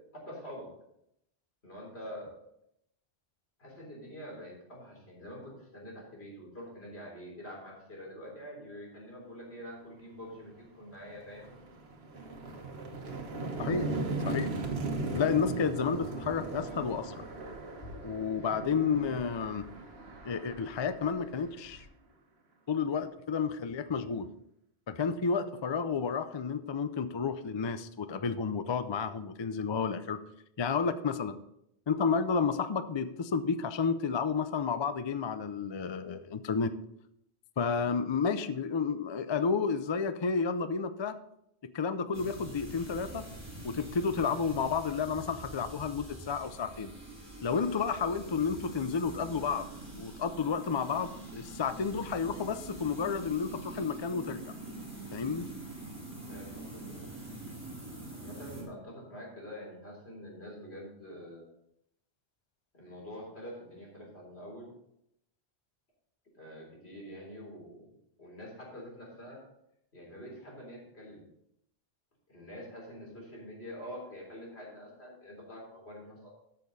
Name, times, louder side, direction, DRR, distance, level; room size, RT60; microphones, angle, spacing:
voice 1, 0.3-0.7 1.6-2.4 3.6-11.5 56.3-57.1 58.2-61.5 62.7-64.7 66.4-67.9 68.2-69.4 69.9-71.2 72.3-76.3, equal, 70° left, -2 dB, 3.8 m, -46 dB
sound 1, 10.4-10.5 10.9-21.7, right 3 dB, 70° right, 1.5 m, -38 dB
voice 2, 13.6-13.9 14.3-14.5 15.1-17.2 18.0-19.7 20.2-21.9 22.7-24.3 24.9-30.2 30.6-31.4 31.9-36.7 37.6-41.2 41.7-43.3 43.6-46.9 47.4-49.7 49.9-54.4 55.1-55.5, left 5 dB, 40° left, 12 dB, 0.4 m, -31 dB
sound 2, 15.8-21.9, equal, 20° left, 2.2 m, -54 dB
sound 3, 42.1-58.6, right 2 dB, 15° right, 3.2 m, -45 dB
13.5 x 6.7 x 4.0 m, 0.79 s
omnidirectional pair, 1.1 m